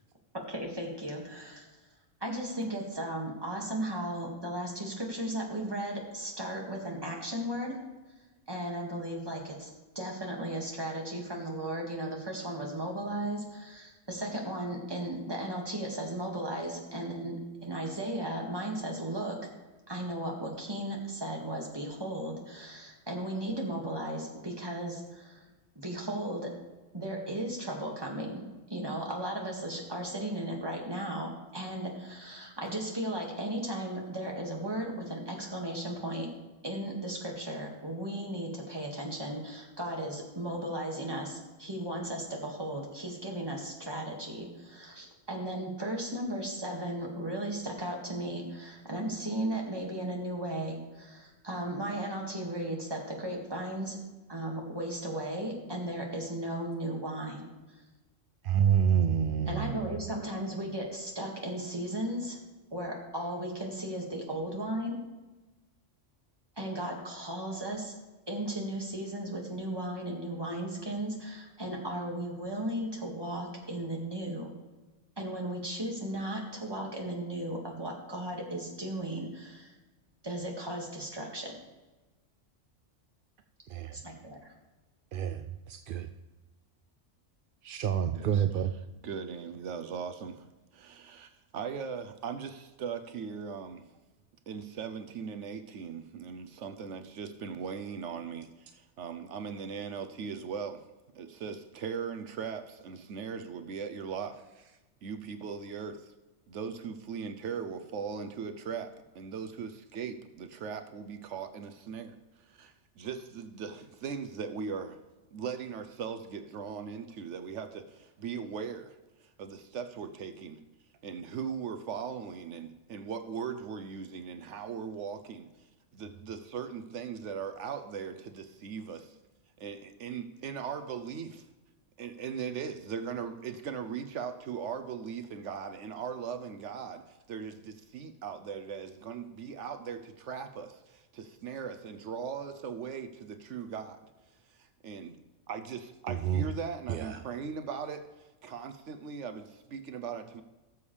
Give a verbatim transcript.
Okay, thank you. I just think it's um, awesome how the last two scriptures that we read start with an action word. And I believe like it's definitely a strategy from the Lord. You know, the first one was mobilize. The second one in the N L T, it says mobilize. And then in Isaiah, mine says look. I know what Joaquin said was behold. And we need to mobilize because behold, there is trouble coming. You know, a lot of us are sitting in it right now. And I just feel like anytime there is a word with an exclamation point in the scripture, we need to pay attention. God is mobilizing us. He wants us to behold. He's giving us strategy. And then verse number seven really stuck out to me, and I'm seeing it maybe in a new way. Um, my N L T reads that the grapevines um, waste away and there is no new wine. And I believe sometimes we get stuck in seasons where all we can see is the old wine. And God calls us into new seasons with new wine and new wineskins. And are we willing to walk in the new? And when we choose not to walk in the new of what God is doing, does it cause destruction? Man, it's my prayer. Man, that's good. Sean, go ahead, bud. Good, Amy. That was awesome. I uh, I'm just stuck here um, in seventeen and eighteen, and something that's just been weighing on me. Um, I'm in the N L T as well. It says, "Terror and traps and snares will be at your lot, you people of the earth. Those who flee in terror will fall into a trap, and those who escape the trap will be caught in a snare." Just the, the things that we are letting ourselves get drawn into, that we have to be aware of the steps we're taking and who we're following and, and what words we're using and how we're walking, the, the certain things that are out there to deceive us in, in, in our belief. And, and it is, they're gonna, it's gonna reach out to our belief in God and our love in God. There is deceit out there that is gonna be out there to trap us, to snare us and draw us away to the true God. And I just, I hear that, and I've yeah. been praying about it constantly. I've been speaking about it to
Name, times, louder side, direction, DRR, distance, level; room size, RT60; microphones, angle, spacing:
voice 1, 0.5-1.7 2.2-7.8 8.5-9.7 10.0-19.4 19.9-25.5 25.8-26.5 26.9-36.3 36.6-54.0 54.3-57.5 59.5-62.4 62.7-65.0 66.6-68.0 68.3-74.5 75.2-79.7 80.2-81.5 83.9-84.5, right 1 dB, 20° right, -1 dB, 2.0 m, -36 dB
voice 2, 58.4-60.0 83.7-84.0 85.1-86.1 87.6-88.7 101.2-101.3 146.1-146.5 146.9-147.2, right 8 dB, 60° right, 8 dB, 0.6 m, -28 dB
voice 3, 89.0-90.5 90.7-93.8 94.5-100.8 101.1-104.4 105.0-106.1 106.5-115.0 115.3-119.0 119.2-120.6 121.0-125.5 125.9-129.2 129.6-131.5 132.0-144.0 144.5-145.2 145.5-150.4, right 6 dB, 80° right, 8 dB, 1.0 m, -39 dB
18.0 x 7.1 x 3.3 m, 1.2 s
omnidirectional pair, 1.2 m